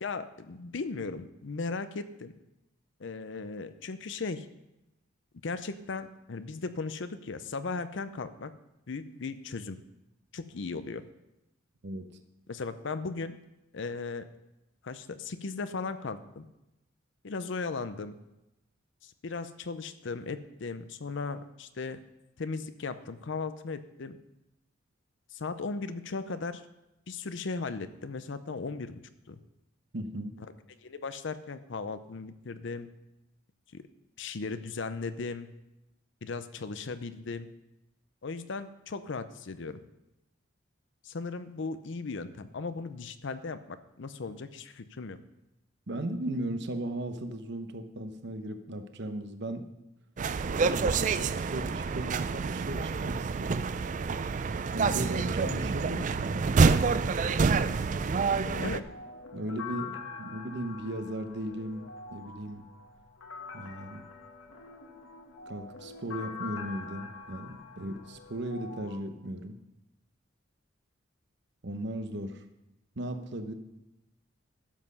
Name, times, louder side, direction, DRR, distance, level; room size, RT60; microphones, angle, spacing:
voice 1, 0.0-2.3 3.0-4.5 5.4-8.5 8.9-9.8 10.3-11.0 12.5-13.4 13.7-14.3 14.8-16.5 17.2-18.2 19.0-22.0 22.4-24.2 25.3-26.6 27.1-29.0 29.3-29.4 30.8-32.9 33.7-33.8 34.2-35.5 36.2-37.5 38.2-39.8 41.0-45.2 54.8-54.9 58.4-58.9, left 4 dB, 65° left, 12 dB, 0.6 m, -37 dB
voice 2, 29.9-30.3 45.9-49.6 50.6-53.6 54.7-56.7 59.3-62.7 63.5-64.0 65.5-69.6 71.6-72.4 73.0-73.5, right 1 dB, 60° right, 8 dB, 0.9 m, -37 dB
sound 1, 50.2-58.8, right 4 dB, 40° right, 0.4 m, -27 dB
sound 2, 57.7-69.0, left 5 dB, 80° left, 1.6 m, -45 dB
12.0 x 7.5 x 5.5 m, 0.93 s
head